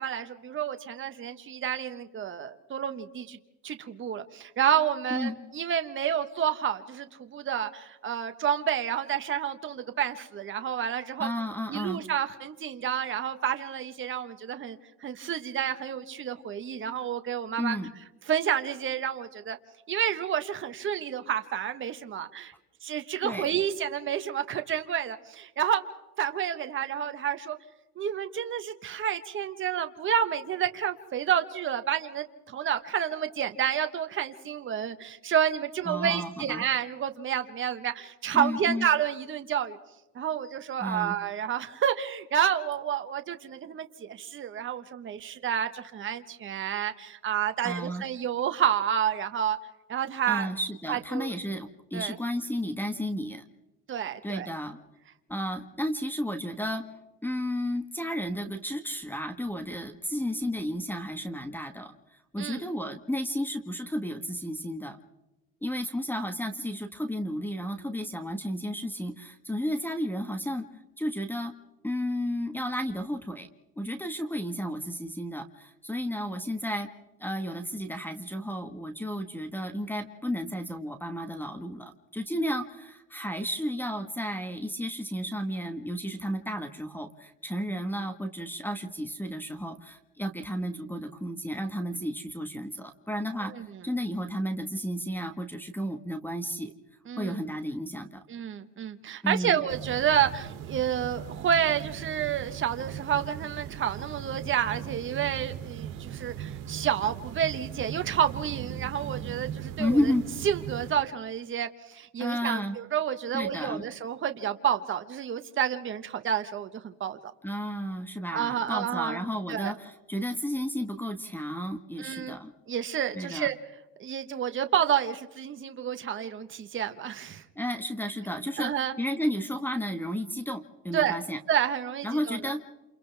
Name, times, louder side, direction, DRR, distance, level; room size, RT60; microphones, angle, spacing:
voice 1, 0.0-3.4 3.6-11.3 11.7-17.8 18.3-19.6 19.9-22.5 22.8-25.8 26.2-27.6 28.0-39.8 40.1-49.6 49.9-50.5 50.9-51.3 51.9-52.1 53.9-54.5 62.4-62.6 93.6-93.7 97.1-97.4 98.3-110.0 110.4-117.3 118.3-119.2 119.5-119.7 122.0-122.4 122.7-123.6 124.0-127.4 128.6-128.9 130.9-131.2 131.5-132.5, right 9 dB, 35° right, 8 dB, 1.4 m, -29 dB
voice 2, 11.2-12.0 17.6-17.9 23.2-23.6 35.9-36.6 38.3-38.9 40.8-41.2 47.6-48.0 50.3-53.4 54.2-54.8 55.3-56.9 57.2-65.0 65.6-70.7 71.0-71.5 71.8-73.5 73.8-76.9 77.2-93.5 93.8-96.7 97.2-98.2 99.2-99.6 109.8-110.3 112.2-112.8 113.3-113.8 117.4-122.5 123.1-123.5 127.5-131.4 132.0-132.7, equal, 5° left, 8 dB, 1.5 m, -32 dB
sound 1, 99.7-110.9, right 9 dB, 75° right, 2.8 m, -39 dB
28.5 x 28.5 x 3.5 m, 0.99 s
supercardioid pair, 105°, 34 cm